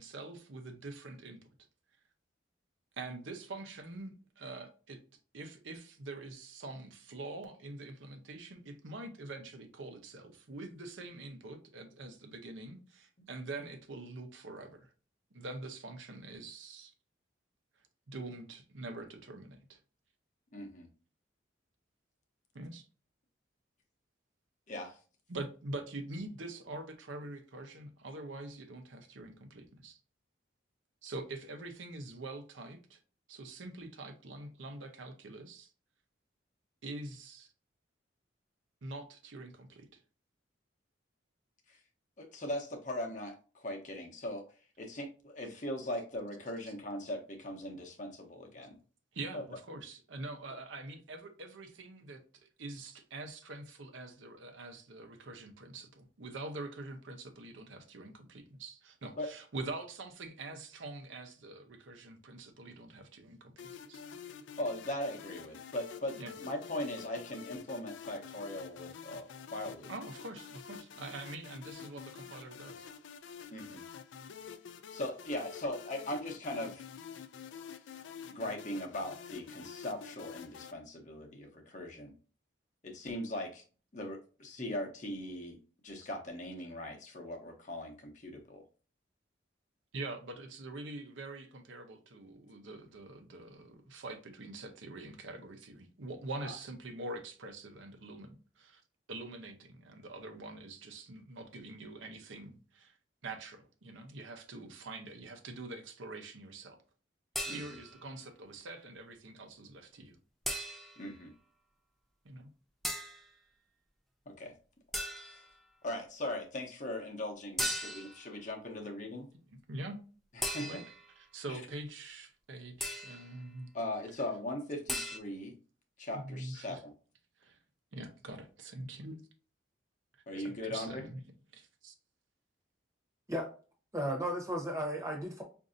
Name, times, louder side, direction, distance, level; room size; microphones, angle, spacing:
voice 1, 0.0-1.5 3.0-5.0 5.3-14.9 15.3-16.9 18.1-19.8 22.5-22.9 25.3-30.0 31.0-33.0 33.3-35.7 36.8-37.5 38.8-40.0 49.1-52.2 52.6-64.0 66.2-66.3 69.9-72.9 84.6-84.7 89.9-98.8 99.1-103.0 103.2-106.8 107.5-110.2 112.2-112.5 119.7-120.0 120.5-120.8 121.2-123.7 126.1-126.8 127.4-127.6 127.9-129.2 130.4-131.2 131.5-131.9, right 2 dB, 80° right, 0.7 m, -45 dB
voice 2, 20.5-20.9 24.7-25.0 41.7-41.8 42.2-44.4 44.8-48.8 49.3-49.4 59.2-59.3 64.6-69.9 73.5-73.8 74.9-76.8 77.6-77.8 78.3-82.1 82.8-83.6 83.9-85.6 85.8-88.6 96.4-96.5 107.4-107.8 111.0-111.3 114.3-114.5 115.2-115.4 115.8-119.3 120.3-120.8 121.5-121.6 123.7-125.6 126.0-126.9 130.3-131.1, left 1 dB, 40° left, 0.8 m, -39 dB
sound 1, 63.6-80.7, left 7 dB, 70° left, 0.4 m, -48 dB
sound 2, 107.4-108.1 110.5-111.1 112.8-113.2 114.9-115.5 117.6-118.2 120.4-121.1 122.8-123.3 124.9-125.2, equal, ahead, 0.4 m, -37 dB
voice 3, 133.9-135.4, equal, 15° right, 0.9 m, -34 dB
5.1 x 2.6 x 2.5 m
head